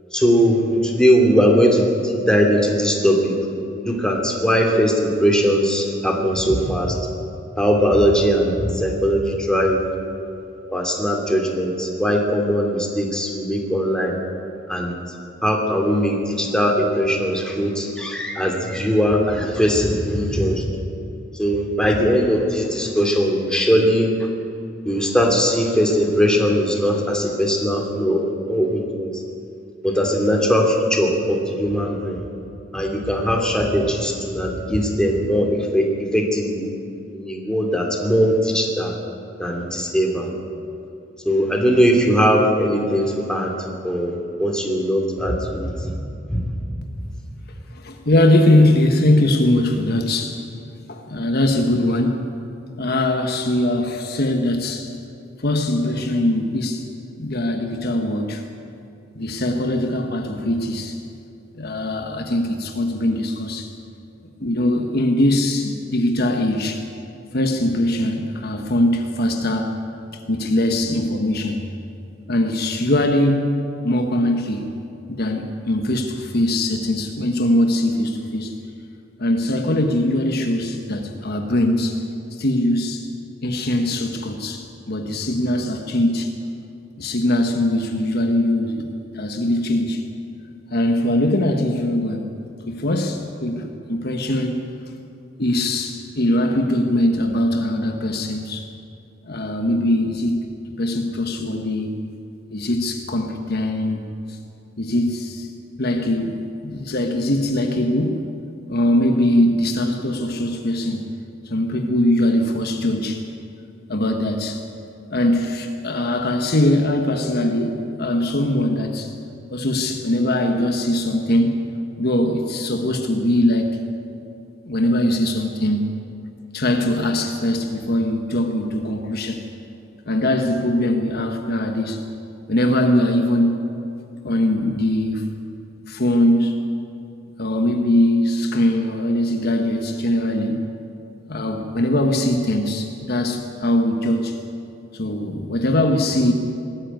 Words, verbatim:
So today we are going to deep dive into this topic, look at why first impressions happen so fast, how biology and psychology drive our snap judgments, why common mistakes we make online, and how can we make digital impressions both as the viewer and the person being judged. So by the end of this discussion, we will surely we will start to see first impression is not as a personal flaw or weakness, but as a natural feature of the human brain. And you can have strategies to navigate them more effe- effectively in a world that's more digital than it is ever. So I don't know if you have anything to add or what you would love to add to it. Yeah, definitely. Thank you so much for that. Uh, that's a good one. Uh, as we have said that first impression in this the digital world, the psychological part of it is, uh, I think it's what's been discussed. You know, in this digital age, first impression are formed faster with less information, and it's usually more commonly than in face-to-face settings when someone see face-to-face. And psychology usually shows that our brains still use ancient shortcuts, but the signals have changed. The signals in which we usually use has really changed. And if we are looking at it very well, the first impression is a rapid judgment about another person. Uh, maybe is it the person trustworthy? Is it competent? Is it like a, it's like is it likable? Or maybe the status of such person. Some people usually first judge about that. And uh, I can say I personally I'm someone that also s- whenever I just see something, though it's supposed to be like whenever you see something, try to ask first before you jump into conclusion. And that's the problem we have nowadays. Whenever you are even on the phones or maybe screen or any gadgets generally, uh, whenever we see things, that's how we judge. So whatever we see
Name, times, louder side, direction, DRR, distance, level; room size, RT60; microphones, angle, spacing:
voice 1, 0.1-7.0 7.6-9.8 10.7-14.2 14.7-14.9 15.4-20.6 21.4-24.3 24.8-29.1 29.8-32.2 32.7-35.9 36.1-36.7 37.1-38.9 39.4-40.3 41.2-43.5 43.8-45.9 46.3-46.4, equal, 5° left, 0 dB, 2.7 m, -20 dB
voice 2, 47.7-50.4 50.9-52.3 52.8-54.9 55.4-58.4 59.1-61.0 61.5-63.7 64.4-66.8 67.3-69.8 70.1-71.6 72.3-73.5 73.8-74.8 75.1-78.6 79.2-82.0 82.4-83.1 83.4-86.4 87.0-88.9 89.1-90.1 90.7-92.3 92.7-94.6 95.4-98.7 99.3-100.4 100.8-102.0 102.5-104.0 104.8-105.5 105.8-108.2 108.7-111.1 111.5-113.2 113.9-114.6 115.1-119.1 119.5-121.6 122.0-123.8 124.7-125.9 126.5-129.4 130.1-132.0 132.5-133.7 134.2-135.3 135.9-136.6 137.4-140.6 141.3-144.4 144.9-146.3, left 1 dB, 55° left, 4 dB, 1.4 m, -21 dB
20.0 x 14.0 x 9.3 m, 2.6 s
head